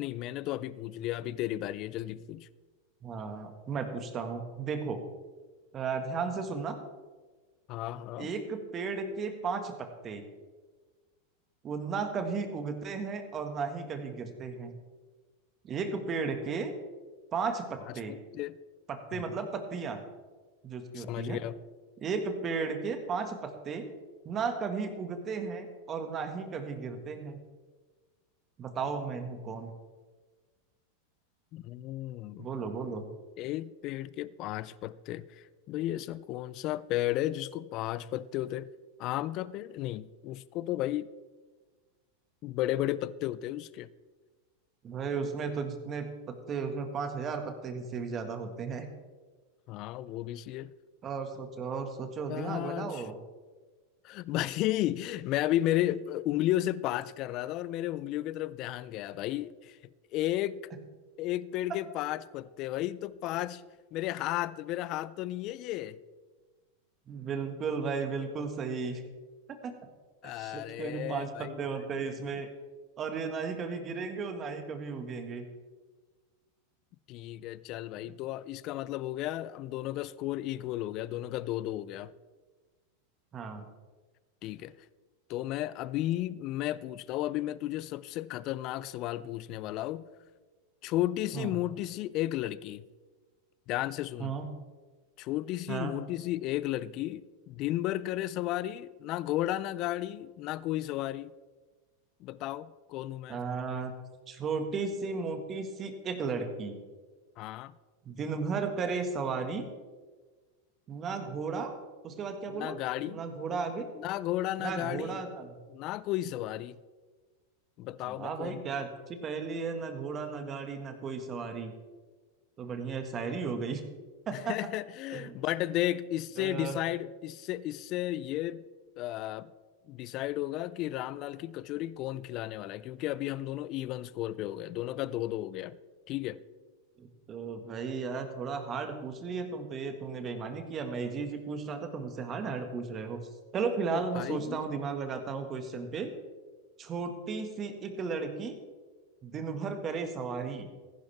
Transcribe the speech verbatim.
नहीं, मैंने तो अभी पूछ लिया, अभी तेरी बारी है, जल्दी पूछ। हाँ मैं पूछता हूँ, देखो। अ, ध्यान से सुनना। हाँ हाँ। एक पेड़ के पांच पत्ते, वो ना कभी उगते हैं और ना ही कभी गिरते हैं। एक पेड़ के पांच पांच पत्ते। पत्ते। पत्ते मतलब पत्तियां जो उसकी होती समझ है। गया। एक पेड़ के पांच पत्ते, ना कभी उगते हैं और ना ही कभी गिरते हैं। बताओ मैं हूं कौन? हम्म। बोलो बोलो। एक पेड़ के पांच पत्ते। भाई ऐसा कौन सा पेड़ है जिसको पांच पत्ते होते हैं? आम का पेड़ नहीं, उसको तो भाई बड़े बड़े पत्ते होते हैं उसके। भाई उसमें तो जितने पत्ते, उसमें पांच हजार पत्ते भी से भी ज्यादा होते हैं। हाँ वो भी सी है। और सोचो और सोचो, दिमाग पांच। लगाओ। भाई मैं अभी मेरे उंगलियों से पांच कर रहा था और मेरे उंगलियों की तरफ ध्यान गया भाई। एक एक पेड़ के पांच पत्ते, भाई तो पांच। मेरे हाथ, मेरा हाथ तो नहीं है ये। बिल्कुल भाई, बिल्कुल सही। इसमें भी अरे पांच भाई। पत्ते होते हैं इसमें। और ये ना ही कभी गिरेंगे और ना ही कभी उगेंगे। ठीक है चल भाई, तो इसका मतलब हो गया हम दोनों का स्कोर इक्वल हो गया, दोनों का दो दो हो गया। हाँ। ठीक है। तो मैं अभी मैं पूछता हूँ, अभी मैं तुझे सबसे खतरनाक सवाल पूछने वाला हूँ। छोटी सी हाँ। मोटी सी एक लड़की, ध्यान से सुन। हाँ। छोटी सी मोटी हाँ। सी एक लड़की, दिन भर करे सवारी, ना घोड़ा ना गाड़ी, ना कोई सवारी। बताओ कौन हूं मैं? आ, छोटी सी मोटी सी एक लड़की, हाँ। दिन भर करे सवारी, ना घोड़ा, उसके बाद क्या ना बोला? गाड़ी, ना घोड़ा आगे। ना घोड़ा ना ना गाड़ी, घोड़ा। ना कोई सवारी। बताओ मैं वाह भाई, कौन हूं? क्या अच्छी पहेली है। ना घोड़ा ना गाड़ी ना कोई सवारी, तो बढ़िया एक शायरी हो गई। बट देख, इससे आ, डिसाइड इससे इससे ये डिसाइड होगा कि रामलाल की कचौरी कौन खिलाने वाला है, क्योंकि अभी हम दोनों इवन स्कोर पे हो गए, दोनों का दो दो हो गया। ठीक है। तो भाई यार थोड़ा हार्ड पूछ लिए तुम तो, ये तुमने बेईमानी किया। मैं इजी इजी पूछ रहा था, तुम मुझसे हार्ड हार्ड पूछ रहे हो। चलो तो फिलहाल मैं भाई। सोचता हूँ, दिमाग लगाता हूँ क्वेश्चन पे। छोटी सी एक लड़की, दिन भर करे सवारी,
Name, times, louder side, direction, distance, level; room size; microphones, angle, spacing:
voice 1, 0.0-2.5 7.7-8.3 18.1-18.6 19.1-19.2 21.0-21.5 31.5-32.5 33.4-38.7 39.0-41.1 42.4-43.9 49.7-50.7 52.3-53.1 54.0-59.8 60.1-60.6 61.2-63.6 63.9-66.0 70.2-72.3 77.1-82.1 84.4-84.7 85.3-90.0 90.8-92.8 93.7-94.3 95.2-101.3 102.2-103.4 107.4-107.7 112.5-113.2 114.0-115.2 115.7-116.8 117.8-118.6 124.3-128.6 129.0-129.5 129.9-135.8 136.1-136.4 143.9-144.6, left 14 dB, 50° left, 0.5 m, -33 dB
voice 2, 3.0-5.0 5.7-6.8 8.2-10.2 11.6-14.7 15.6-16.7 17.3-18.2 18.9-20.0 20.6-21.4 22.0-23.9 24.3-27.4 28.6-29.7 32.4-33.1 44.8-48.9 51.0-53.1 61.7-61.8 67.1-69.0 69.5-69.7 70.2-72.5 73.0-75.4 78.0-78.2 83.3-83.7 91.3-91.6 94.2-94.5 95.7-96.0 103.3-104.0 104.3-106.8 108.1-109.7 110.9-111.7 112.0-112.8 113.1-113.9 114.6-115.5 118.1-121.7 122.6-123.8 124.3-124.6 125.1-125.4 126.4-126.8 137.0-143.2 143.5-146.1 146.8-148.5 149.2-150.7, right 5 dB, 30° right, 1.8 m, -35 dB
15.0 x 11.5 x 3.5 m
hypercardioid pair, 110°, 0 cm